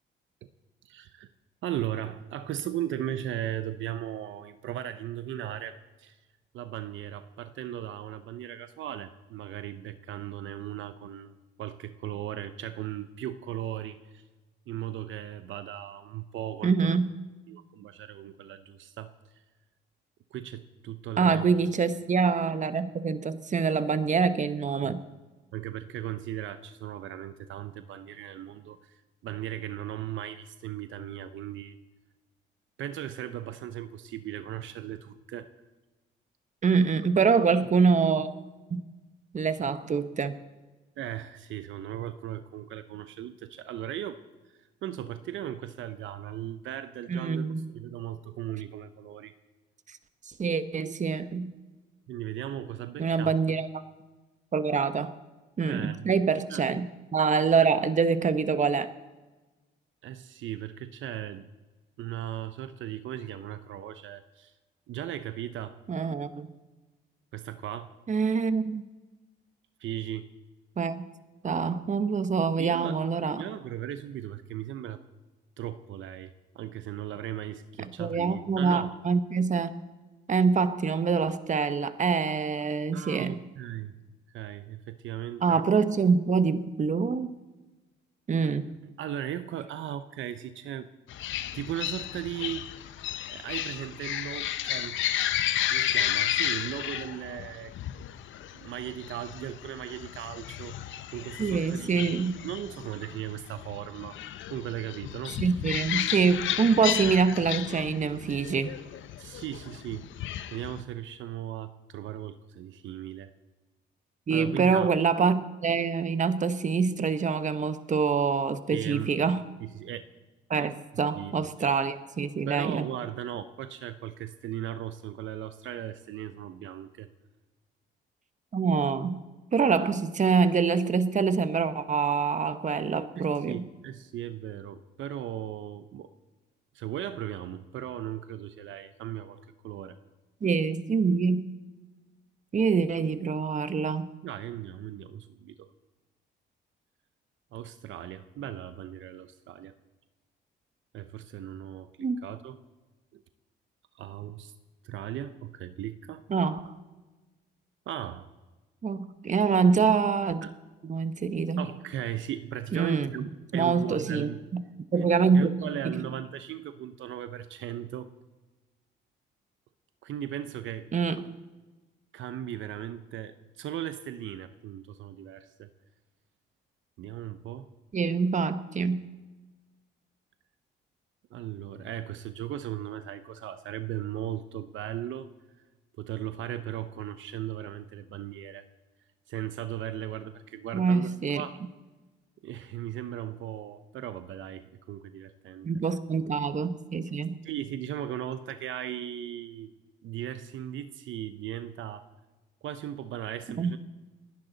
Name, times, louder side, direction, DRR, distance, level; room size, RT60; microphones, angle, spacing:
voice 1, 0.8-1.3 1.6-6.2 6.5-14.2 14.7-17.0 17.5-19.1 20.3-21.5 24.8-25.0 25.5-31.8 32.8-35.5 41.0-44.2 44.5-49.3 52.1-53.4 54.7-54.8 55.6-56.2 56.5-56.6 60.0-61.5 62.0-64.5 64.9-65.8 67.3-68.0 69.8-70.3 72.6-72.9 73.4-75.0 75.6-78.9 82.9-83.9 84.3-85.6 88.4-88.5 89.0-90.9 91.5-92.7 93.0-95.0 95.7-97.7 98.5-102.1 102.4-104.2 104.5-105.5 109.2-110.1 110.5-113.3 114.3-114.9 118.7-119.1 119.6-120.1 121.1-121.7 122.4-127.1 133.2-136.1 136.7-139.4 139.6-140.0 144.2-145.7 147.5-149.7 150.9-152.6 153.1-153.2 153.9-154.5 154.8-156.2 157.9-158.3 160.4-160.5 161.6-164.4 165.3-168.1 170.0-170.9 172.1-175.7 177.0-177.7 181.3-185.3 186.0-188.7 189.3-191.6 192.4-195.7 197.4-199.7 200.0-202.1 202.6-203.8, right 11 dB, 75° right, 11 dB, 0.8 m, -37 dB
voice 2, 16.6-17.1 21.2-25.0 36.6-38.3 38.7-38.8 39.3-40.4 47.1-47.7 50.3-51.6 53.0-53.7 54.5-55.1 55.6-58.9 65.9-66.5 68.1-68.8 70.8-71.0 71.4-73.4 78.0-79.7 80.3-83.3 85.4-87.3 88.3-88.7 101.4-102.4 105.4-108.7 114.3-119.4 120.5-122.9 128.5-129.2 129.5-133.7 140.4-141.5 142.5-144.1 152.0-152.2 156.3-156.7 158.8-160.4 160.8-161.7 162.7-163.1 163.5-164.6 164.9-165.5 165.8-166.1 170.9-171.4 177.9-179.1 190.7-191.4 195.6-197.4 203.6-203.8, right 5 dB, 40° right, 12 dB, 1.1 m, -25 dB
sound 1, 91.1-110.8, left 11 dB, 75° left, 0.8 m, -33 dB
30.0 x 10.5 x 4.0 m, 1.2 s
cardioid pair, 90°, 20 cm